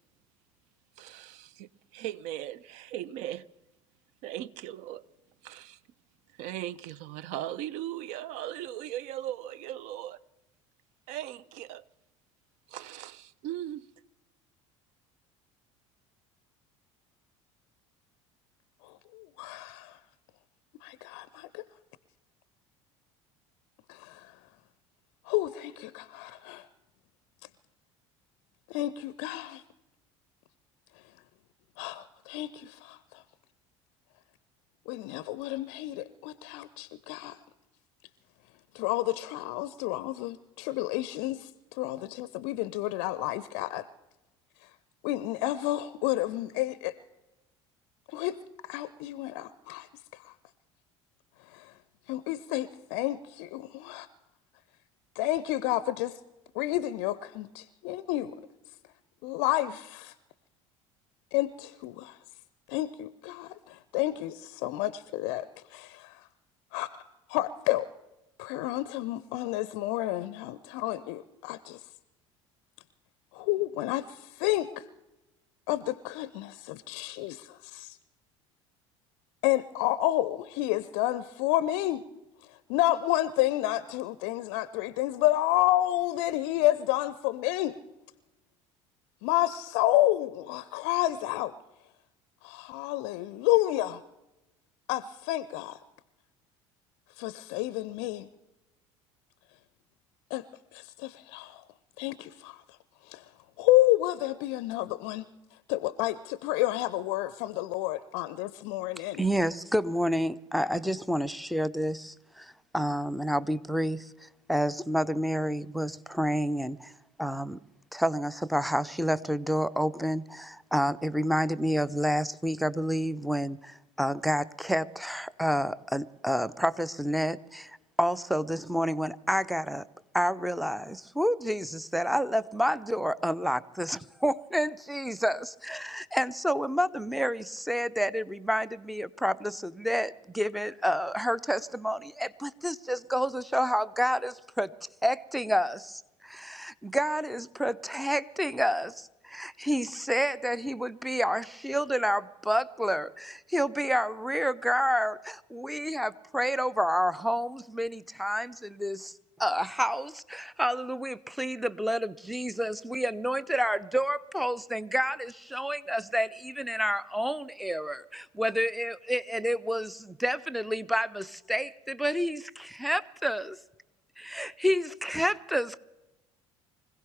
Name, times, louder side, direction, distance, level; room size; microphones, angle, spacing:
voice 1, 1.0-3.5 4.2-5.0 5.4-5.8 6.4-10.2 11.1-11.8 12.7-13.9, right 13 dB, 50° right, 0.5 m, -38 dB
voice 2, 18.8-20.0 20.8-21.6 23.9-24.4 25.3-26.7 28.7-29.6 31.8-33.2 34.9-37.4 38.7-43.9 45.0-46.9 48.1-48.4 48.6-50.3 51.4-51.7 52.1-54.1 55.2-56.2 56.5-58.4 59.2-60.1 61.3-62.2 62.7-66.3 66.7-67.0 67.3-67.9 68.4-71.8 73.3-74.8 75.7-78.0 79.4-82.0 82.7-87.8 89.2-91.5 92.4-94.0 94.9-95.8 97.2-98.3 100.3-100.4 100.7-101.6 102.0-102.6 103.0-103.3 103.6-105.2 105.7-109.2, left 16 dB, 55° left, 0.5 m, -30 dB
voice 3, 109.2-116.9 117.2-117.6 117.9-129.9 130.1-144.7 145.0-159.1 159.4-173.6 174.2-175.8, equal, ahead, 0.5 m, -29 dB
25.0 x 16.0 x 3.5 m
figure-of-eight pair, 65°, 16 cm